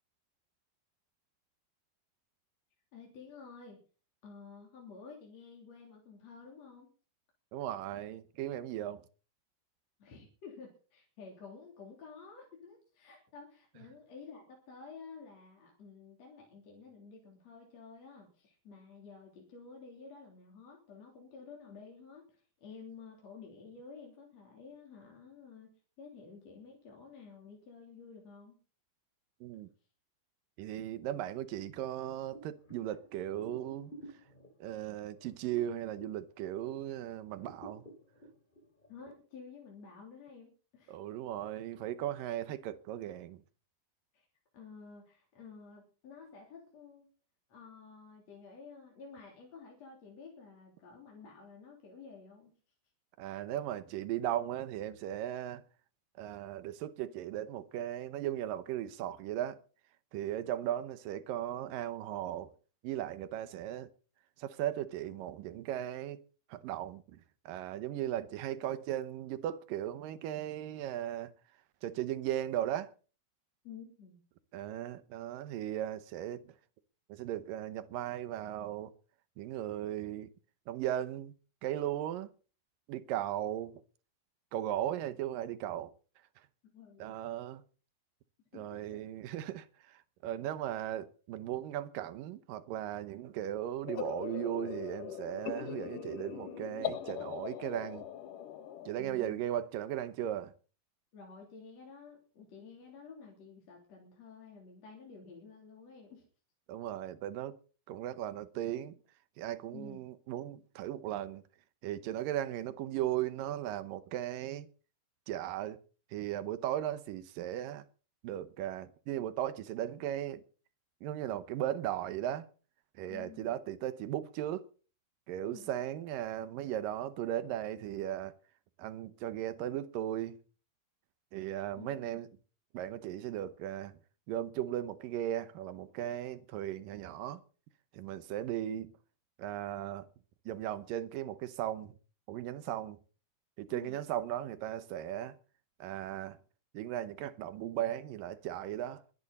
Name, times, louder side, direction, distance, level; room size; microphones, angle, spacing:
voice 1, 2.9-3.8 4.2-6.9 10.0-25.7 26.0-28.6 38.9-41.0 44.1-44.3 44.5-47.1 47.5-52.5 73.6-74.2 86.6-87.2 88.5-89.0 99.0-99.4 101.1-106.3 109.7-110.0 123.1-123.5 125.5-125.7 131.8-131.9 143.7-144.0, left 5 dB, 50° left, 4.4 m, -51 dB
voice 2, 7.5-9.0 29.4-29.7 30.6-33.9 34.6-37.8 40.9-43.4 53.2-55.6 56.2-59.6 60.1-62.5 62.8-63.9 64.4-66.2 66.5-67.2 67.5-71.3 71.8-72.9 74.5-76.5 77.1-78.9 79.4-80.3 80.7-81.3 81.6-82.3 82.9-83.8 84.5-85.9 87.0-87.6 88.5-89.7 90.2-98.1 98.9-100.5 106.7-107.6 107.9-109.0 109.4-111.4 111.8-114.7 115.3-115.8 116.1-117.8 118.2-120.4 121.0-122.5 123.0-124.6 125.3-128.3 128.8-130.4 131.3-132.3 132.7-134.0 134.3-137.4 137.9-138.9 139.4-140.1 140.5-141.9 142.3-143.0 143.6-145.4 145.8-146.4 146.7-149.0, right 12 dB, 80° right, 2.6 m, -37 dB
sound 1, 32.3-36.9 37.3-39.1, right 1 dB, 15° left, 3.0 m, -52 dB
sound 2, 93.9-98.9, left 10 dB, 70° left, 2.6 m, -40 dB
22.0 x 11.0 x 4.2 m
omnidirectional pair, 4.0 m